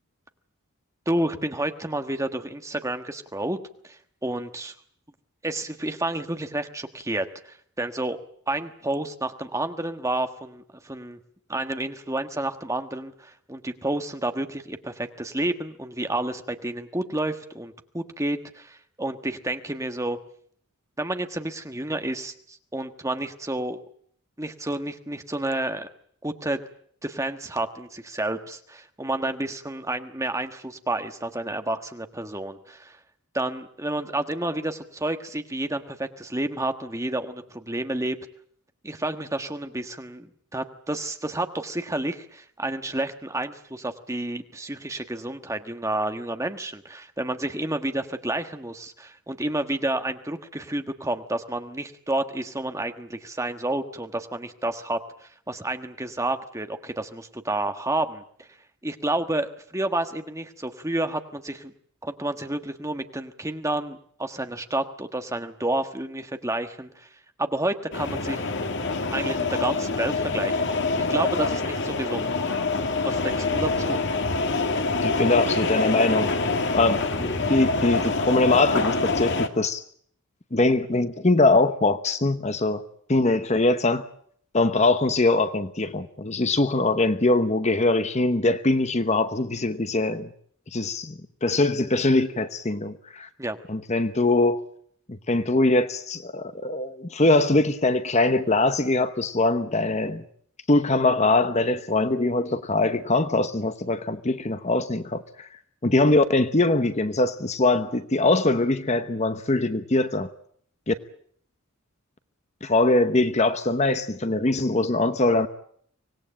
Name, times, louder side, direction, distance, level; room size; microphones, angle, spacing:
voice 1, 1.0-3.6 3.8-4.7 5.4-8.2 8.5-11.2 11.5-20.2 21.0-23.8 24.4-25.9 26.2-26.6 27.0-33.0 33.3-38.2 38.8-58.5 58.8-61.7 62.0-67.1 67.4-68.5 69.1-72.3 73.0-74.0 93.4-93.6, right 1 dB, 15° right, 1.4 m, -30 dB
sound 1, 67.9-79.5, left 3 dB, 50° left, 2.0 m, -25 dB
voice 2, 75.0-76.3 76.7-79.8 80.5-82.8 83.1-84.0 84.5-90.3 90.7-93.3 93.7-94.6 95.1-100.3 100.7-110.3 110.9-111.0 112.6-115.5, left 2 dB, 30° left, 0.9 m, -22 dB
25.0 x 18.5 x 8.9 m
head